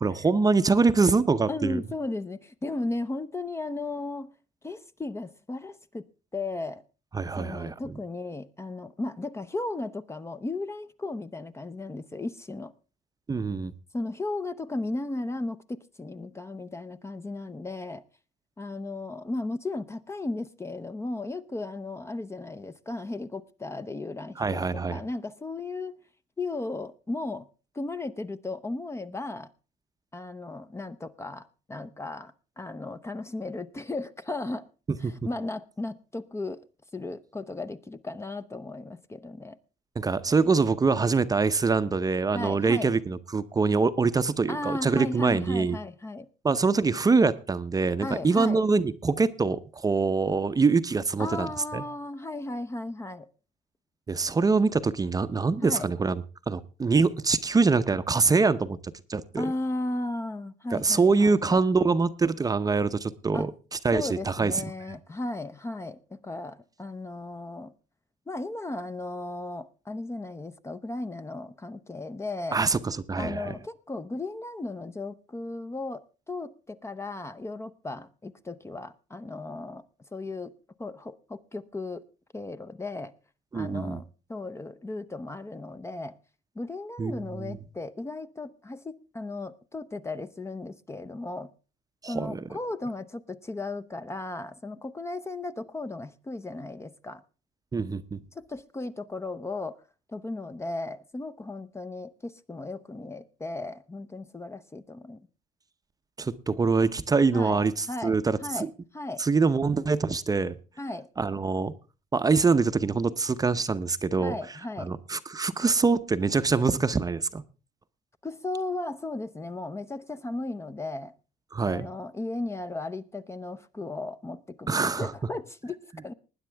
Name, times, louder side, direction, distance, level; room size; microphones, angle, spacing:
voice 1, 0.0-1.8 7.1-8.0 13.3-13.7 24.4-25.0 35.0-35.1 40.0-45.8 46.4-51.8 54.1-59.5 60.7-64.5 72.5-73.5 83.5-84.0 87.0-87.6 92.0-92.4 97.7-98.2 106.2-108.7 109.2-110.5 111.2-111.7 112.1-114.3 114.8-117.4 121.5-121.9 124.7-125.1, right 4 dB, 20° right, 0.7 m, -24 dB
voice 2, 1.5-4.3 4.6-6.0 6.3-6.8 7.3-12.7 13.9-18.0 18.6-26.0 26.4-27.5 27.7-29.5 30.1-34.7 35.0-36.6 36.9-39.6 42.3-42.9 44.5-46.3 48.0-48.6 51.2-53.3 55.6-55.9 59.4-61.6 63.3-63.5 63.9-67.7 68.3-72.6 73.2-79.8 80.1-82.1 82.3-83.1 83.5-86.2 86.6-91.5 92.1-97.2 98.3-99.8 100.1-105.2 107.3-108.7 108.9-109.2 110.8-111.1 114.2-114.9 118.2-121.1 121.6-126.1, left 2 dB, 15° left, 0.7 m, -35 dB
20.0 x 9.7 x 3.4 m
cardioid pair, 110°, 17 cm